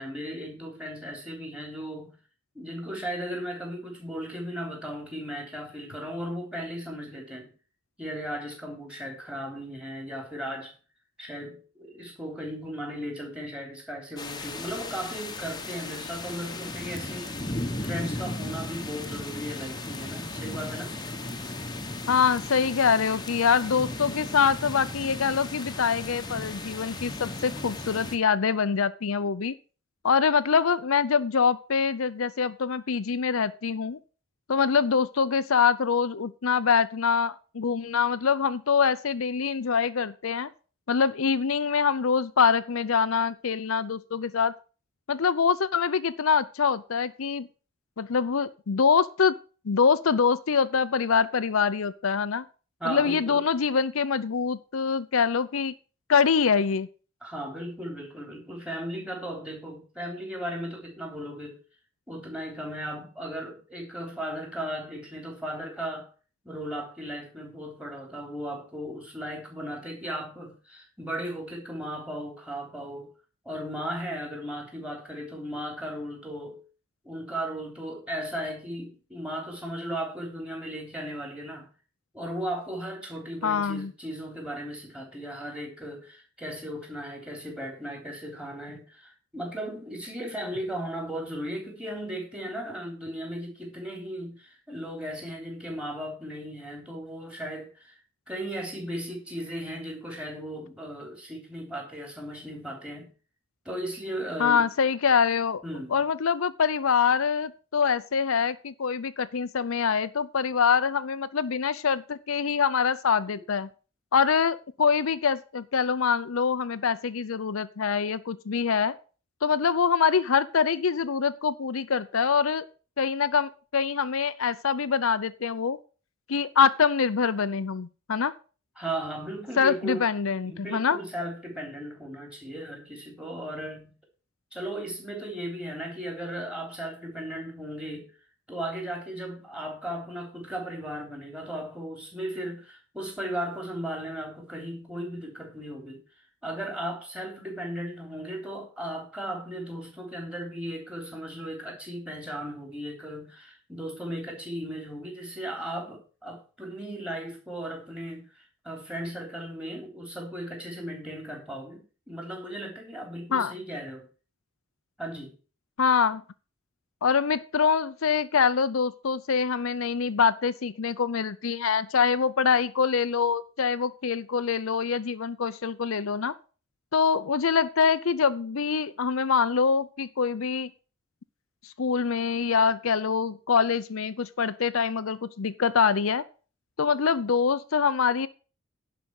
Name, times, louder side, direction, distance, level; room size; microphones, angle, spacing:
voice 1, 0.0-2.2 2.5-7.5 8.0-10.7 11.2-21.0 52.8-53.4 57.2-61.6 62.1-66.1 66.4-73.1 73.4-76.6 77.0-81.7 82.1-98.0 98.3-103.1 103.6-104.7 105.6-106.1 128.8-130.1 130.4-133.9 134.5-138.1 138.5-146.0 146.4-164.1 165.0-165.3, equal, 5° right, 3.5 m, -36 dB
sound 1, 14.2-28.2, left 2 dB, 20° left, 1.3 m, -36 dB
voice 2, 22.1-29.5 30.0-34.0 34.5-40.5 40.9-44.5 45.1-47.5 48.0-49.3 49.7-52.4 52.8-55.7 56.1-56.9 83.4-83.9 104.4-105.6 105.9-113.7 114.1-118.9 119.4-122.6 123.0-125.8 126.3-128.3 129.6-131.0 163.3-163.5 165.8-166.2 167.0-176.3 176.9-180.7 181.8-186.2 186.8-188.3, left 6 dB, 80° left, 0.6 m, -24 dB
11.0 x 5.2 x 7.9 m
head